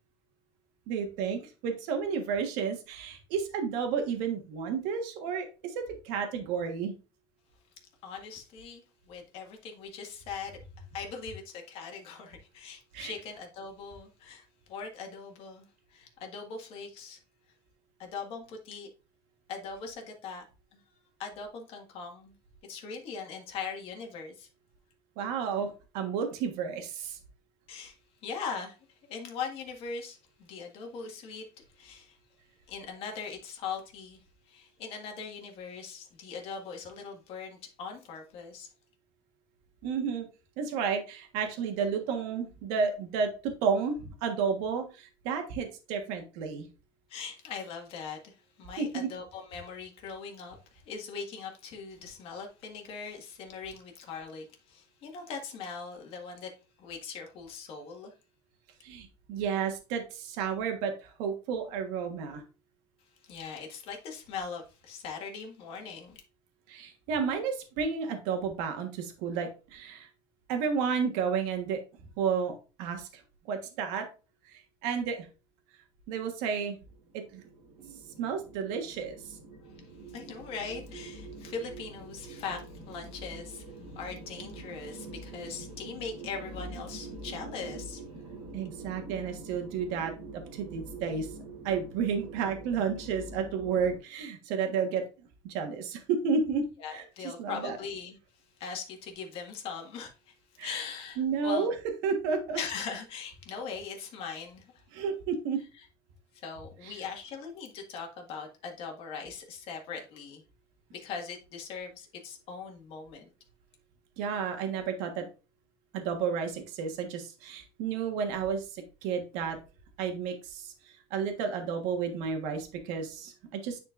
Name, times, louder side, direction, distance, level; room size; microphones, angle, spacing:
voice 1, 0.9-6.9 12.9-13.1 25.2-25.7 25.9-27.2 39.8-40.3 40.6-44.0 44.2-46.7 48.8-49.1 58.8-62.4 66.7-70.1 70.5-71.8 72.2-73.2 73.5-74.1 74.8-75.3 76.1-76.8 77.1-77.4 77.8-79.1 88.5-91.3 91.6-95.0 95.4-96.6 96.9-97.8 100.6-100.8 101.2-101.7 102.0-102.6 104.9-105.6 106.8-107.0 114.2-115.3 115.9-119.6 120.0-120.7 121.1-123.8, right 6 dB, 70° right, 1.4 m, -31 dB
voice 2, 8.0-8.8 9.1-10.6 10.9-17.2 18.0-18.9 19.5-20.4 20.7-20.8 21.2-22.3 22.7-24.5 27.7-27.9 28.2-28.8 29.0-31.4 31.8-32.2 32.7-34.2 34.5-38.7 47.1-48.3 48.6-56.5 56.8-58.1 63.3-66.2 80.1-83.6 84.0-88.0 96.8-98.2 98.6-100.1 100.6-101.7 102.5-104.8 106.4-110.4 110.9-113.3, left 5 dB, 45° left, 1.7 m, -40 dB
sound 1, 76.8-94.0, right 2 dB, 35° right, 1.4 m, -45 dB
9.5 x 4.3 x 2.5 m
cardioid pair, 155°, 13 cm